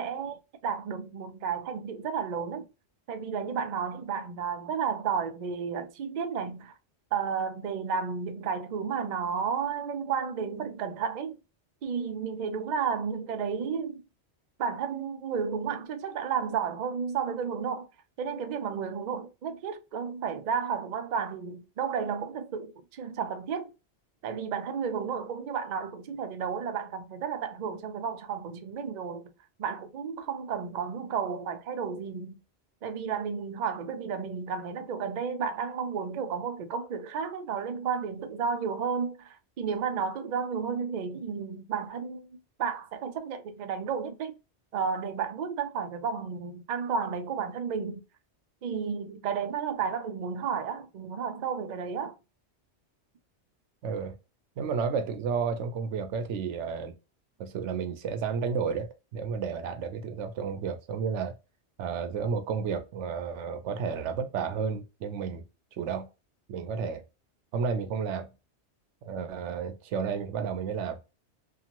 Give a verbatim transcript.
đạt được một cái thành tựu rất là lớn đấy. Tại vì là như bạn nói thì bạn à, rất là giỏi về à, chi tiết này, ờ, về làm những cái thứ mà nó liên quan đến phần cẩn thận ấy, thì mình thấy đúng là những cái đấy bản thân người hướng ngoại chưa chắc đã làm giỏi hơn so với người hướng nội. Thế nên cái việc mà người hướng nội nhất thiết ờ, phải ra khỏi vùng an toàn thì đâu đấy nó cũng thật sự cũng chưa- chẳng cần thiết. Tại vì bản thân người hướng nội cũng như bạn nói cũng chia sẻ từ đầu ấy là bạn cảm thấy rất là tận hưởng trong cái vòng tròn của chính mình rồi, bạn cũng không cần có nhu cầu phải thay đổi gì. Tại vì là mình hỏi thế bởi vì là mình cảm thấy là kiểu gần đây bạn đang mong muốn kiểu có một cái công việc khác ấy, nó liên quan đến tự do nhiều hơn. Thì nếu mà nó tự do nhiều hơn như thế thì bản thân bạn sẽ phải chấp nhận những cái đánh đổi nhất định, ờ, để bạn bước ra khỏi cái vòng an toàn đấy của bản thân mình. Thì cái đấy mới là cái mà mình muốn hỏi á, mình muốn hỏi sâu về cái đấy á. Ừ. Nếu mà nói về tự do trong công việc ấy thì ờ, thực sự là mình sẽ dám đánh đổi đấy, nếu mà để mà đạt được cái tự do trong công việc, giống như là ờ, giữa một công việc ờ, có thể là vất vả hơn nhưng mình chủ động, mình có thể hôm nay mình không làm, ờ, chiều nay mình bắt đầu mình mới làm,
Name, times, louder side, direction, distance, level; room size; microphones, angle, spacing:
voice 1, 0.0-2.7 3.1-6.7 7.1-11.4 11.8-14.0 14.6-17.9 18.2-23.7 24.2-29.3 29.6-32.4 32.8-44.3 44.7-48.0 48.6-52.2, right 6 dB, 60° right, 0.5 m, -32 dB
voice 2, 53.8-54.2 54.6-56.9 57.4-61.3 61.8-65.4 65.8-66.1 66.5-67.0 67.5-68.3 69.0-71.0, right 6 dB, 85° right, 0.9 m, -32 dB
3.0 x 2.5 x 2.5 m
omnidirectional pair, 1.2 m